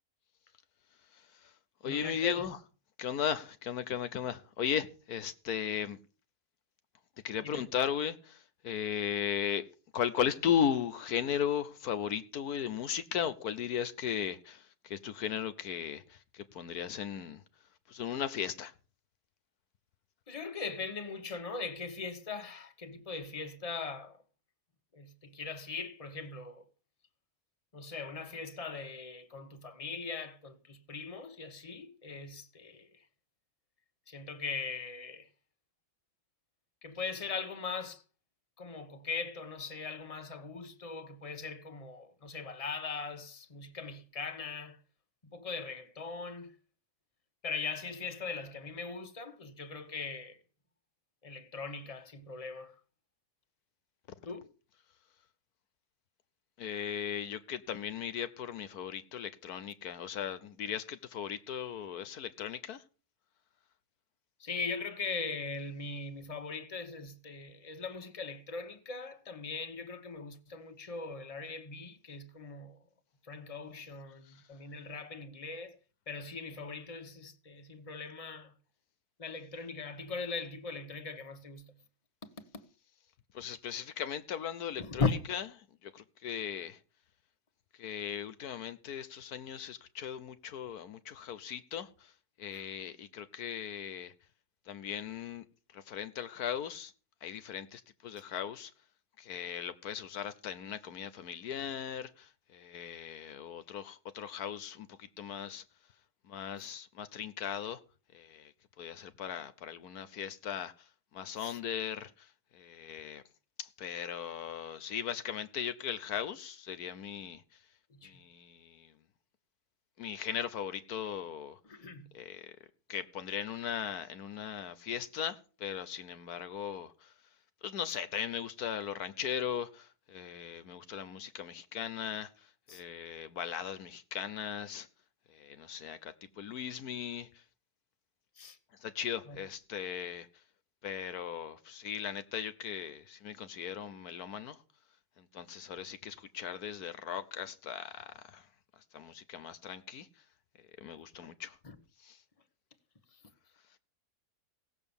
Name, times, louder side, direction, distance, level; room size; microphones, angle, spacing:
voice 1, 1.1-1.5 1.8-2.6 3.0-6.0 7.2-9.6 9.9-17.4 17.9-18.7 56.6-62.8 74.2-74.4 83.3-85.4 85.8-86.8 87.8-92.1 92.4-94.1 94.7-95.4 95.7-96.9 97.2-98.7 99.2-105.6 106.2-107.8 108.1-108.5 108.8-113.2 113.6-117.4 118.0-118.9 120.0-121.6 122.1-122.5 122.9-127.1 127.6-134.9 135.3-137.4 138.8-140.3 140.8-144.6 145.2-148.5 148.8-150.1 150.8-151.6 152.0-152.2, left 9 dB, 75° left, 1.4 m, -37 dB
voice 2, 1.8-2.5 7.5-7.6 20.3-24.2 24.9-26.6 27.7-32.9 34.1-35.3 36.8-38.0 38.6-44.8 45.2-46.5 47.4-50.4 51.2-52.7 54.2-54.5 64.4-72.8 73.2-75.8 76.1-78.5 79.2-81.6 82.2-82.6 84.8-85.2 92.5-92.7 111.4-111.6 117.9-118.2 121.7-122.1 132.7-132.8 138.4-138.6 139.3-139.4 151.6-151.8, left 4 dB, 25° left, 1.3 m, -40 dB
17.0 x 7.2 x 7.1 m
omnidirectional pair, 1.6 m